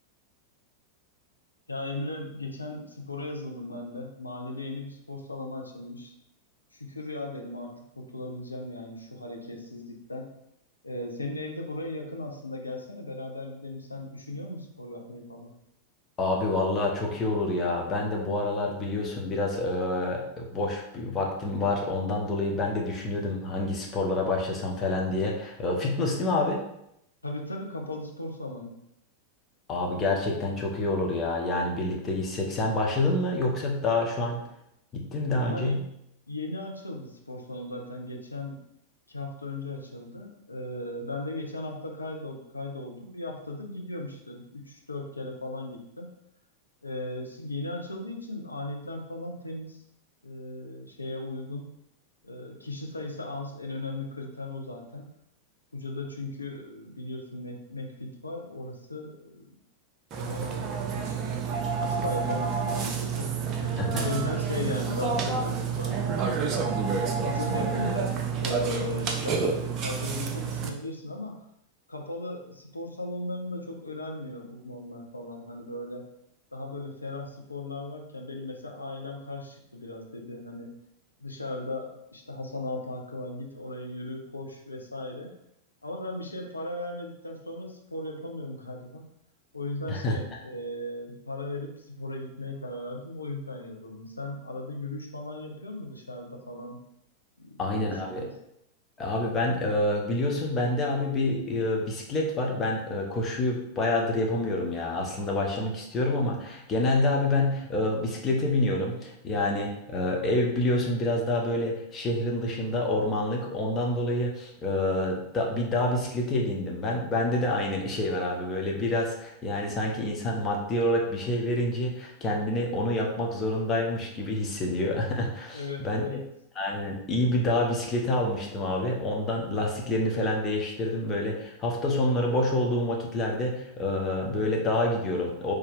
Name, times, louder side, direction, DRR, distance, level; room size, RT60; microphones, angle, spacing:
voice 1, 1.7-6.1 6.7-10.3 10.8-15.5 27.2-28.7 35.4-35.8 36.3-38.6 39.1-46.1 46.8-49.8 50.2-51.7 52.2-55.1 55.7-59.5 60.2-61.4 61.8-66.9 67.2-68.1 68.4-71.4 71.9-76.1 76.5-80.7 81.2-85.3 85.8-89.1 89.5-96.8 97.4-98.3 125.5-126.2, left 2 dB, 80° left, 1 dB, 0.8 m, -37 dB
voice 2, 16.2-26.6 29.7-34.4 34.9-35.8 63.8-64.1 89.9-90.2 97.6-98.3 99.0-126.2 126.6-135.5, left 2 dB, 25° left, -1 dB, 1.1 m, -27 dB
Burping eructation, 60.1-70.7, right 5 dB, 35° right, 0.6 m, -29 dB
4.4 x 3.3 x 3.7 m, 0.78 s
figure-of-eight pair, 90°, 0 cm